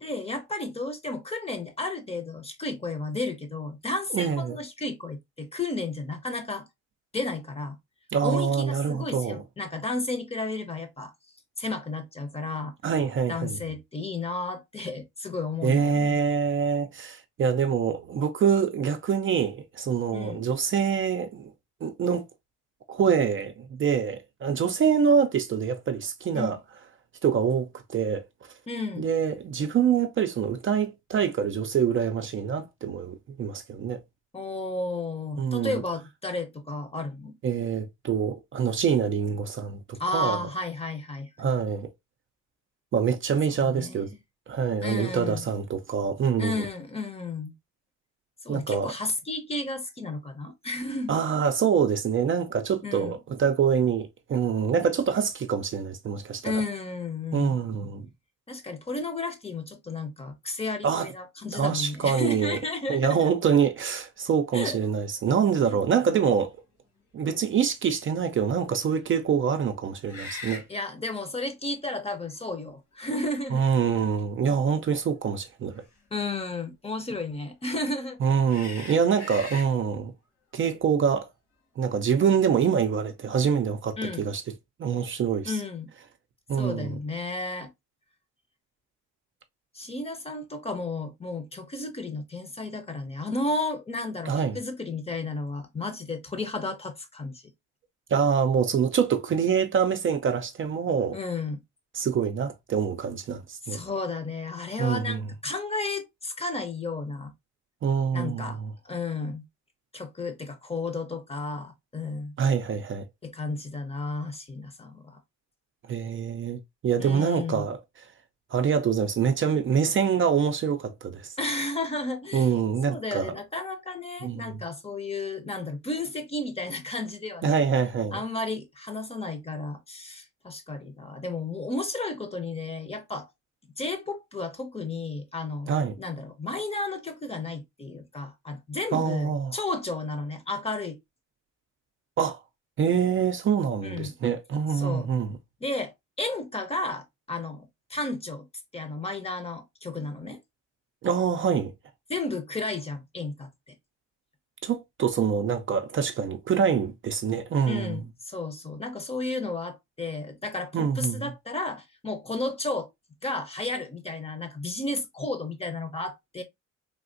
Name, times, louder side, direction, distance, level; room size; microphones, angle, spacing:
voice 1, 0.0-6.7 7.1-7.8 8.2-11.1 11.6-12.7 13.3-16.2 20.1-20.4 26.3-26.6 28.7-29.1 34.3-37.4 40.0-41.5 43.6-44.0 44.8-45.4 46.4-47.5 48.4-51.1 52.8-53.2 56.4-57.6 58.5-63.3 64.5-64.8 70.7-73.6 76.1-78.2 84.0-84.2 85.4-85.9 86.6-87.7 89.7-97.4 101.1-101.6 103.6-107.3 108.1-108.6 108.8-109.4 109.9-112.4 113.2-115.2 117.0-117.7 121.4-122.5 122.9-127.6 128.1-133.3 133.8-141.0 143.8-144.1 144.7-145.1 145.6-148.5 148.7-150.4 152.1-153.7 157.7-162.9 163.2-166.4, left 2 dB, 20° left, 0.7 m, -33 dB
voice 2, 4.1-4.6 8.1-9.4 12.8-13.6 15.6-21.5 21.8-22.2 22.9-26.6 27.2-28.2 29.0-34.0 35.4-35.8 37.4-40.4 41.4-41.9 42.9-44.1 44.5-46.7 48.5-48.9 51.1-56.5 57.3-58.1 60.8-61.1 61.5-62.6 62.9-66.5 67.1-70.6 73.5-75.8 78.2-80.1 80.5-81.3 81.8-84.4 84.8-85.5 86.5-87.0 94.3-94.6 98.1-101.2 101.9-103.8 104.8-105.2 107.8-108.7 112.4-113.1 115.9-117.8 118.5-121.3 122.3-123.3 124.2-124.6 127.4-128.2 135.7-136.0 138.9-139.6 142.2-142.4 142.8-145.4 151.0-151.7 154.6-158.0 160.7-161.3, right 7 dB, 40° right, 0.4 m, -25 dB
sound 1, 64.8-64.9 65.4-65.6 70.0-70.7 71.9-72.0 73.0-73.8 75.7-75.9 78.5-79.7, left 3 dB, 65° left, 1.7 m, -40 dB
3.4 x 2.4 x 2.5 m
cardioid pair, 90°, 30 cm